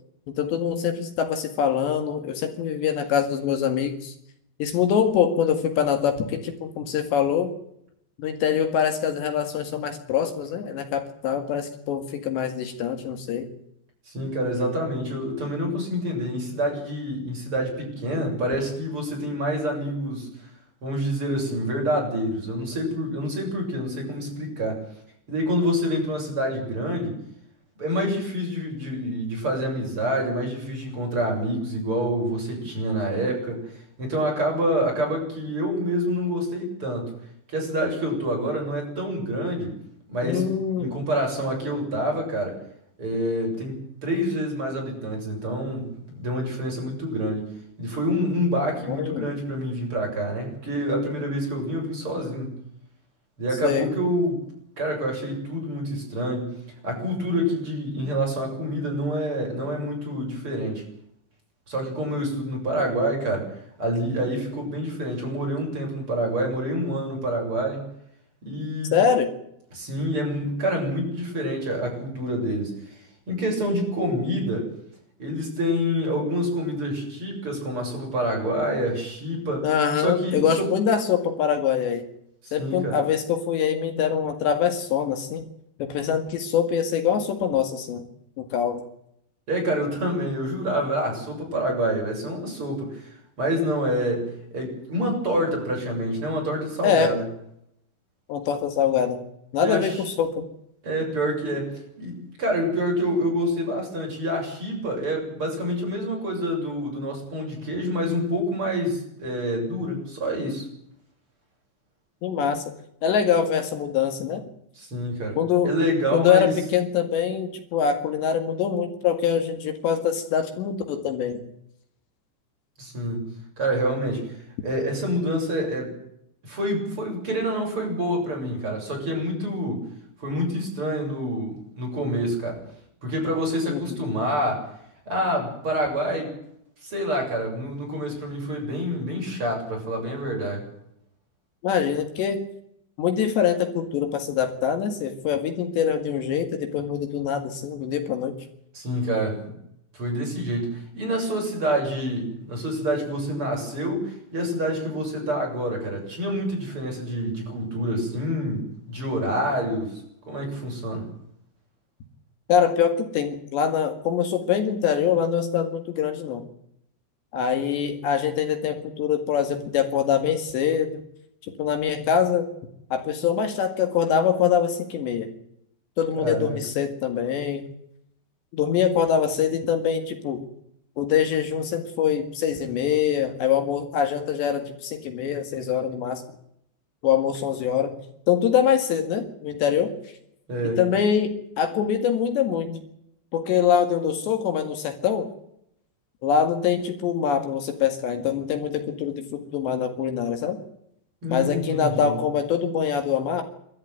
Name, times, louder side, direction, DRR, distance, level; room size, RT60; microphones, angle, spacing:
voice 1, 0.3-4.1 4.6-7.5 8.2-13.5 40.2-41.0 48.9-49.3 53.6-53.9 68.9-69.3 79.6-82.1 82.5-85.4 85.8-88.0 88.4-88.8 96.8-97.1 98.3-99.2 99.5-100.5 112.2-112.6 113.0-114.4 115.4-115.7 116.1-121.4 133.7-134.1 141.6-142.4 143.0-148.4 162.5-166.5 167.3-171.0 171.4-172.5 172.9-175.3 176.0-177.7 178.5-180.5 181.0-186.2 187.0-188.0 188.3-189.9 190.8-192.8 193.3-195.3 196.2-200.6 201.3-203.4, left 8 dB, 70° left, 6 dB, 4.2 m, -24 dB
voice 2, 14.1-20.3 20.8-24.8 25.3-27.2 27.8-33.7 34.0-37.1 37.5-39.7 40.1-40.4 40.8-42.6 43.0-47.4 47.8-52.6 53.4-54.4 54.8-56.6 56.8-60.8 61.7-63.5 63.8-67.8 68.4-68.9 69.7-72.7 73.3-74.7 75.2-80.7 82.4-83.0 89.5-97.2 99.6-100.0 100.8-110.7 114.8-115.4 115.6-116.5 122.8-126.0 126.4-129.8 130.2-132.6 133.0-134.7 135.1-136.4 136.8-140.6 148.7-149.6 149.9-161.1 176.2-176.6 190.5-190.8 201.2-202.1, equal, 30° right, 0 dB, 7.9 m, -27 dB
23.5 x 14.0 x 9.4 m, 0.74 s
omnidirectional pair, 5.2 m